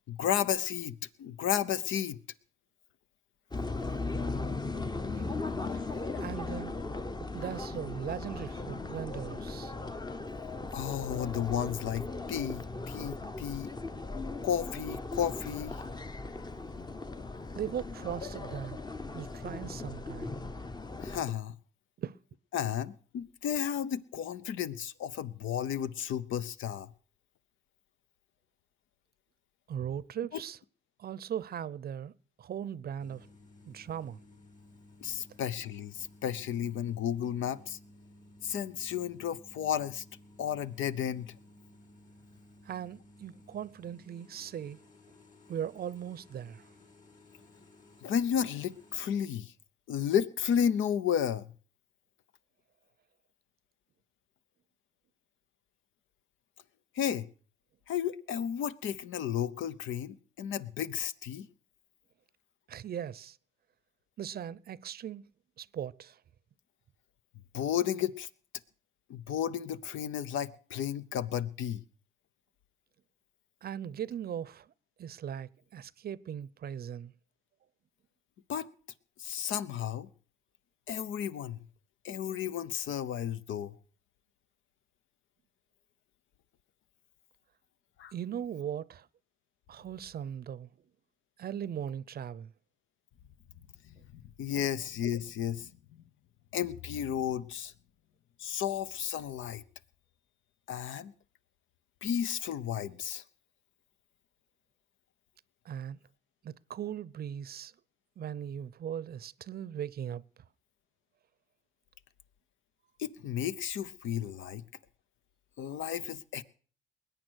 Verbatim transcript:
Grab a seat, grab a seat. And uh, that's uh, legendary for vendors. Oh, the ones like tea, tea, tea, coffee, coffee. They were frosted then. You'll try sometime. Haha. And they have the confidence of a Bollywood superstar. Road trips also have their own brand of drama. Especially, especially when Google Maps sends you into a forest or a dead end. And you confidently say, we are almost there. When you're literally, literally nowhere. Hey, have you ever taken a local train in a big city? Yes, this is an extreme sport. Boarding it, boarding the train is like playing kabaddi. And getting off is like escaping prison. But somehow, everyone, everyone survives though. You know what? Wholesome though. Early morning travel. Yes, yes, yes. Empty roads, soft sunlight, and peaceful vibes. And that cool breeze when your world is still waking up. It makes you feel like life is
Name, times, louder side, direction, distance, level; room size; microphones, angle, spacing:
voice 1, 0.1-2.2 10.7-13.7 14.4-15.8 21.0-21.6 22.5-26.9 35.0-37.8 38.4-40.0 40.4-41.3 48.0-49.5 49.9-51.5 57.0-57.3 57.9-61.5 67.5-68.3 69.1-71.8 78.5-78.7 79.2-80.1 80.9-81.6 82.0-83.7 88.0-88.1 94.1-95.7 96.5-97.7 98.4-99.6 100.7-101.1 102.0-103.2 113.0-114.6 115.6-116.4, left 9 dB, 75° left, 0.8 m, -33 dB
sound 1, 3.5-21.2, left 3 dB, 20° left, 0.8 m, -38 dB
voice 2, 5.7-6.8 7.3-9.7 17.5-18.8 19.1-20.3 22.0-22.2 29.7-30.6 31.0-32.1 32.4-33.3 33.6-34.2 42.6-44.8 45.5-46.7 62.7-63.4 64.2-65.2 65.6-66.2 73.6-74.7 75.0-77.1 88.1-89.1 89.7-90.7 91.4-92.5 105.6-106.0 106.4-107.7 108.2-110.2, right 9 dB, 50° right, 0.6 m, -39 dB
sound 2, 33.0-49.1, left 1 dB, 40° left, 6.0 m, -57 dB
21.0 x 9.2 x 6.3 m
cardioid pair, 90°, 20 cm